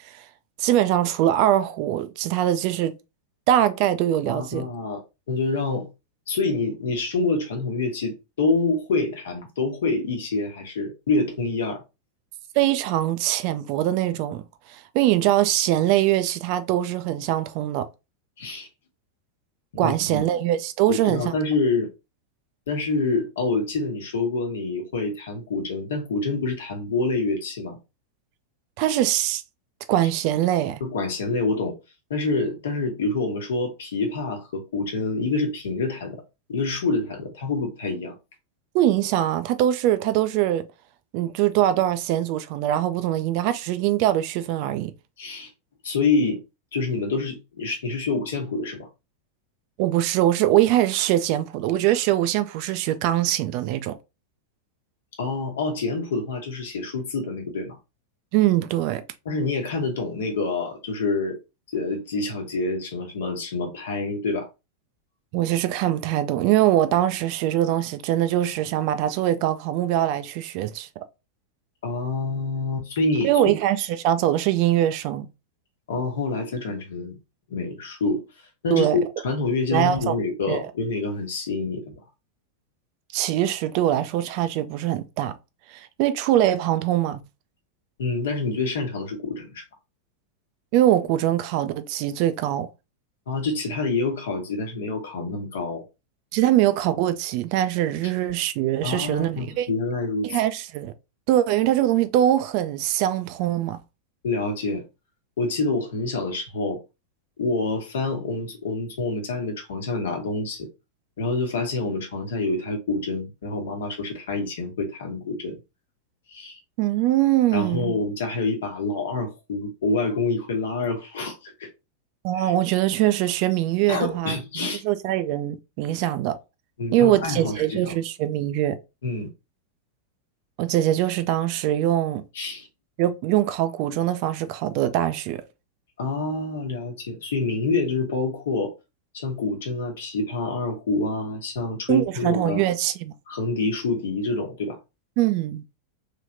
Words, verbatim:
基本上除了二胡，其他的就是大概都有了解。啊，那就让我，所以你你是中国的传统乐器都会弹，都会一些，还是略通一二？非常浅薄的那种，因为你知道弦类乐器它都是很相通的，管弦类嗯，乐器都是我知道，但很相通。是但是哦，我记得你说过你会弹古筝，但古筝不是弹拨类乐器吗？它是弦管弦类，就哎，管弦类我懂，但是但是比如说我们说琵琶和古筝，一个是平着弹的，一个是竖着弹的，它会不会不太一样？不影响啊，它都是它都是，嗯，就是多少多少弦组成的，然后不同的音调，它只是音调的区分而已。所以就是你们都是你是你是学五线谱的是吗？我不是，我是我一开始是学简谱的，我觉得学五线谱是学钢琴的那种。哦哦，简谱的话就是写数字的那个对吗？嗯，对，但是你也看得懂那个就是呃几小节什么什么什么拍对吧？我其实看不太懂，因为我当时学这个东西，真的就是想把它作为高考目标来去学习的。哦，所以你所以因为我一开始想走的是音乐生，哦后来再转成美术，那这对，些传统乐器当中有还要走哪个有哪个很吸引你的吗？其实对我来说差距不是很大，因为触类旁通嘛。嗯，但是你最擅长的是古筝是吧？因为我古筝考的级最高，啊，就其他的也有考级，但是没有考那么高。其实他没有考过级，但是就是学是学的那个，因啊，为原来如一开此，始对，因为它这个东西都很相通嘛。了解。我记得我很小的时候，我翻我们我们从我们家里面床下拿东西，然后就发现我们床下有一台古筝，然后我妈妈说是她以前会弹古筝，然后我嗯，们家还有一把老二胡，我外公也会拉二胡。哦，我觉得确实学民乐的话，是受家里人影响的，嗯，因为我他们爱好是姐姐这样的。就是学民乐，嗯，我姐姐就是当时用用用考古筝的方式考的大学。啊，了解。所以民乐就是包括像古筝啊、琵琶、二胡啊，像中吹箫的、国传统乐器嘛。横笛、竖笛这种，对吧？嗯，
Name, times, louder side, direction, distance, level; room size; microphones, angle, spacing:
voice 1, 0.6-2.9 3.5-4.7 12.6-14.4 14.7-17.9 19.8-21.3 28.8-29.4 29.9-30.8 38.7-40.7 41.1-44.9 49.8-54.0 58.3-59.0 65.3-70.9 73.2-75.3 78.7-79.0 79.7-80.1 80.5-80.6 83.1-85.3 85.7-87.2 90.7-92.7 96.3-99.7 100.2-100.9 101.3-103.8 116.8-117.9 122.2-126.4 126.9-128.8 130.6-132.2 133.0-135.4 141.9-143.1 145.2-145.6, right 13 dB, 45° right, 0.4 m, -22 dB
voice 2, 4.3-5.0 5.3-5.9 6.3-11.8 18.4-18.7 19.8-20.3 20.9-21.9 22.7-27.8 30.8-31.8 32.1-36.2 36.5-38.1 45.2-45.5 45.8-46.4 46.7-48.9 55.2-57.8 59.2-61.4 61.7-64.5 71.8-73.3 75.9-77.2 77.5-78.2 78.6-81.9 88.0-89.6 93.3-95.8 98.8-100.4 104.2-104.8 105.4-106.8 107.4-110.7 111.2-115.6 116.3-116.6 117.5-121.7 122.4-122.5 123.9-124.8 126.8-127.9 129.0-129.3 132.3-132.7 136.0-138.7 139.1-142.6 143.3-144.8, left 3 dB, 60° left, 1.1 m, -27 dB
3.1 x 3.1 x 2.6 m
figure-of-eight pair, 90°, 0 cm